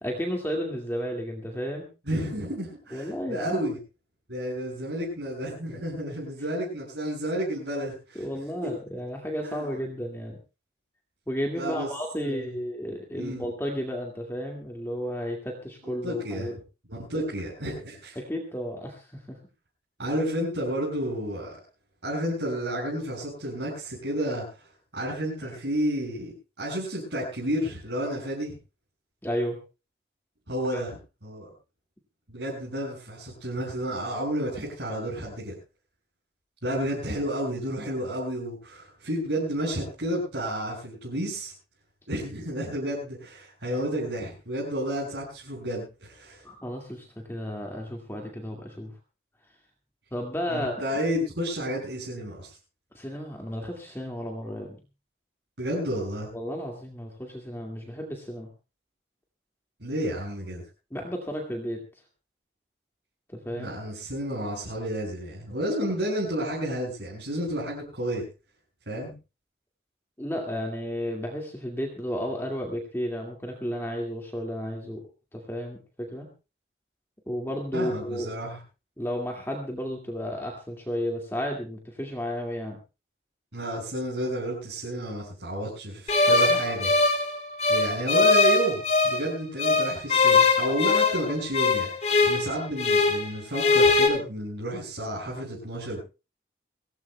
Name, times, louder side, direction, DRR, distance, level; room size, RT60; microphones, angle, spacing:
voice 1, 0.0-1.9 2.9-3.6 8.2-10.4 11.3-16.6 18.2-19.4 29.2-29.6 30.7-30.8 46.4-48.9 50.1-50.8 52.9-54.8 56.3-58.5 60.9-61.8 63.3-63.7 70.2-75.0 75.3-76.3 77.3-78.3 79.0-82.8, equal, 15° left, 0 dB, 2.0 m, -33 dB
voice 2, 2.1-3.8 4.3-8.2 9.4-9.7 11.6-11.9 12.2-12.6 13.1-13.5 15.8-16.5 16.9-18.2 20.0-21.6 22.0-24.6 24.9-28.6 30.5-31.5 32.3-35.5 36.6-41.5 42.1-46.4 50.5-52.5 55.6-56.3 59.8-60.6 63.5-68.2 68.9-69.1 77.7-78.6 83.5-86.9 87.7-96.0, equal, 75° right, -5 dB, 6.8 m, -31 dB
sound 1, 86.1-89.3 89.6-93.3 93.5-94.1, left 3 dB, 40° left, 3.8 m, -21 dB
24.0 x 17.5 x 2.3 m, 0.31 s
head